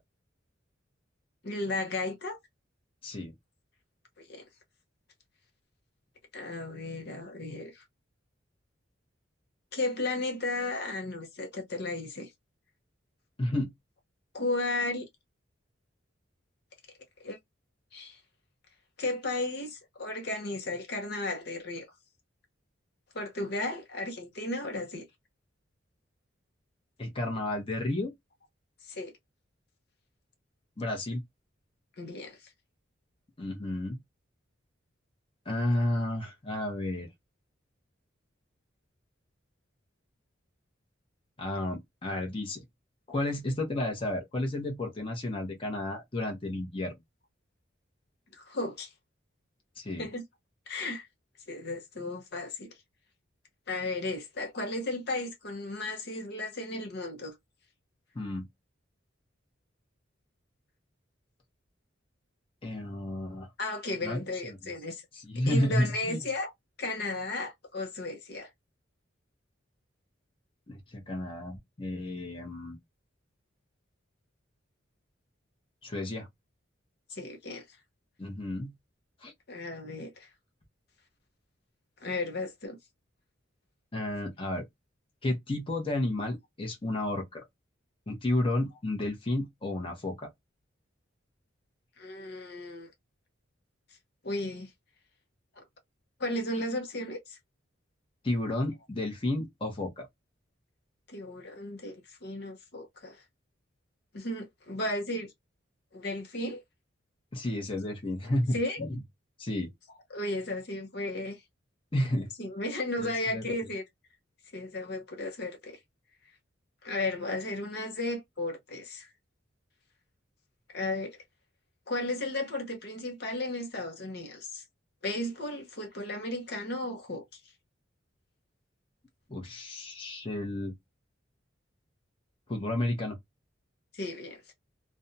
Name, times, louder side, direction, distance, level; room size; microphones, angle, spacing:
voice 1, 1.4-2.4 4.2-4.4 6.3-7.8 9.7-12.3 14.3-15.1 17.2-17.4 17.9-18.2 19.0-21.9 23.1-25.1 28.8-29.1 32.0-32.5 48.3-48.9 50.0-50.2 50.7-51.1 51.5-52.7 53.7-57.3 63.6-65.0 65.5-66.5 66.8-68.5 77.1-77.8 79.5-80.3 82.0-82.8 92.0-92.9 94.2-94.7 95.6-95.7 96.2-97.4 101.1-103.2 104.1-105.3 105.9-106.6 108.5-108.9 110.1-111.4 112.4-113.8 114.5-115.8 116.8-119.1 120.7-121.2 121.9-124.6 125.0-127.2 133.9-134.4, left 2 dB, 55° left, 0.7 m, -34 dB
voice 2, 13.4-13.7 27.0-28.1 30.8-31.2 33.4-34.0 35.5-37.1 41.4-42.6 43.1-46.9 49.8-50.1 58.1-58.5 62.6-63.5 64.0-64.6 65.2-66.2 70.7-72.8 75.8-76.3 78.2-78.7 79.2-79.3 83.9-84.6 85.2-87.4 88.1-90.3 98.2-100.1 107.3-109.0 109.4-109.7 111.9-112.3 113.0-113.4 129.3-130.7 132.5-133.2, left 1 dB, 25° left, 0.8 m, -32 dB
2.5 x 2.2 x 2.6 m
head